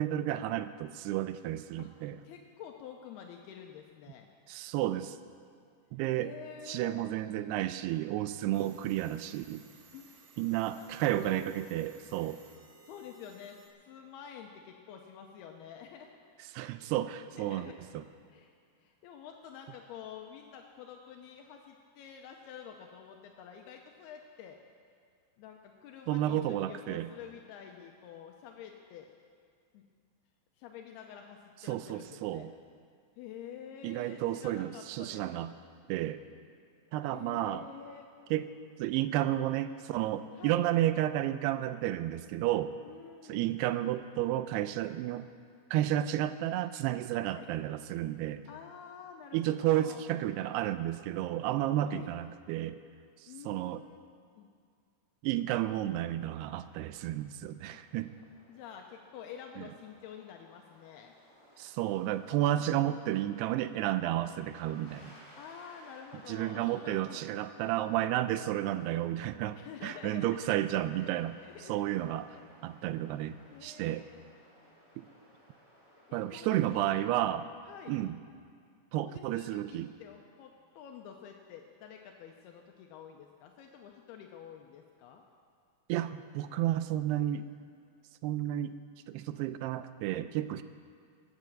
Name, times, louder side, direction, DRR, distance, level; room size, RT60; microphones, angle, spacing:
voice 1, 0.0-2.2 4.5-5.2 5.9-6.3 6.7-9.6 10.4-12.4 16.5-17.7 26.1-27.1 31.7-32.5 33.8-35.5 35.9-36.2 36.9-37.7 38.3-38.5 38.8-42.7 43.3-45.3 45.7-48.4 49.3-52.8 53.2-53.8 55.2-58.1 59.6-59.7 61.6-65.1 66.3-71.4 71.7-72.4 72.6-74.0 76.1-77.5 77.9-78.2 78.9-79.9 85.9-87.4 88.2-88.8 89.1-90.6, right 13 dB, 85° right, 12 dB, 2.6 m, -32 dB
voice 2, 1.8-4.3 6.1-7.1 9.9-10.1 10.4-11.5 12.8-13.6 13.9-16.1 16.8-16.9 17.4-17.8 18.3-18.5 18.8-24.6 25.4-29.1 29.7-29.8 30.6-32.5 33.2-35.5 37.0-38.1 40.3-40.6 42.9-43.6 47.3-47.5 48.5-50.0 51.8-52.2 53.3-54.0 54.3-54.5 57.7-57.8 58.5-61.1 65.4-67.2 69.5-70.5 71.0-71.1 71.4-71.8 72.3-72.4 73.5-74.2 76.1-77.0 77.7-78.0 79.0-85.2, left 8 dB, 80° left, 3 dB, 2.7 m, -49 dB
sound 1, 8.5-13.7, right 5 dB, 60° right, 2.9 m, -59 dB
sound 2, 57.8-76.2, equal, 10° left, 3.8 m, -60 dB
20.0 x 8.9 x 7.6 m, 2.2 s
omnidirectional pair, 4.8 m